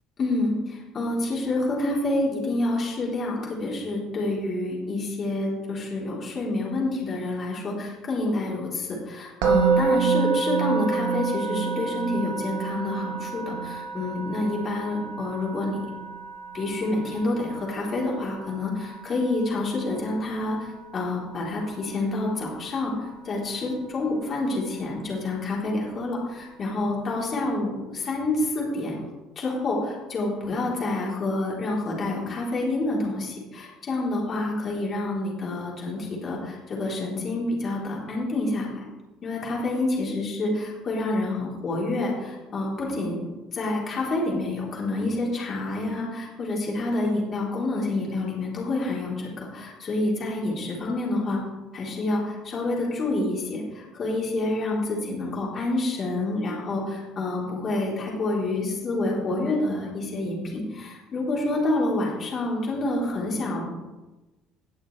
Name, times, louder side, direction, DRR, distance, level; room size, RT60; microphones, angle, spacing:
voice 1, 0.2-15.8 16.5-22.9 23.2-29.0 29.4-38.9 39.2-43.2 43.5-51.4 51.7-63.7, left 2 dB, 45° left, -4 dB, 3.9 m, -28 dB
Musical instrument, 9.4-20.5, right 5 dB, 75° right, 1.5 m, -28 dB
19.5 x 6.6 x 3.4 m, 1.1 s
hypercardioid pair, 75°, 0 cm